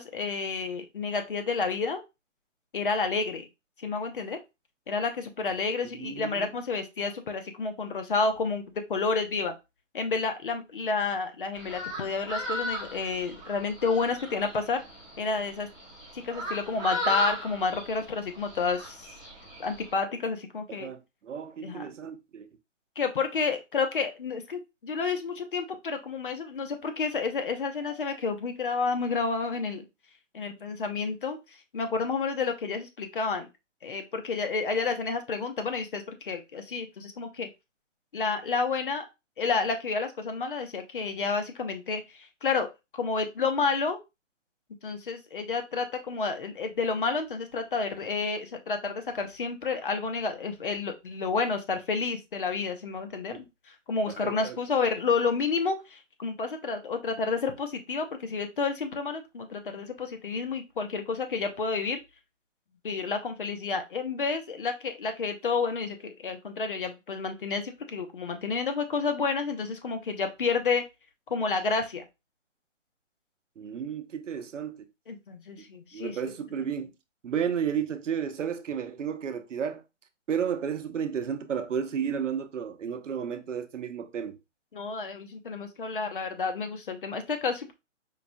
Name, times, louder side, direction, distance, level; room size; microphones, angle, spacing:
voice 1, 0.0-2.0 2.7-3.5 3.8-4.4 4.9-8.6 8.9-9.5 9.9-14.8 15.2-15.7 16.1-19.2 19.6-20.9 21.6-21.9 23.0-29.8 30.3-31.4 31.7-33.5 33.8-37.5 38.1-39.0 39.4-42.7 42.9-44.0 44.8-62.0 62.8-70.8 71.3-72.0 75.1-76.2 84.7-87.7, left 4 dB, 45° left, 0.6 m, -30 dB
voice 2, 6.0-6.5 20.8-22.5 53.3-53.4 54.1-54.6 73.6-74.9 75.9-76.9 77.2-79.8 80.3-84.4, right 7 dB, 75° right, 0.7 m, -32 dB
sound 1, 11.5-19.9, equal, ahead, 1.0 m, -36 dB
4.7 x 2.2 x 2.5 m
hypercardioid pair, 170°, 37 cm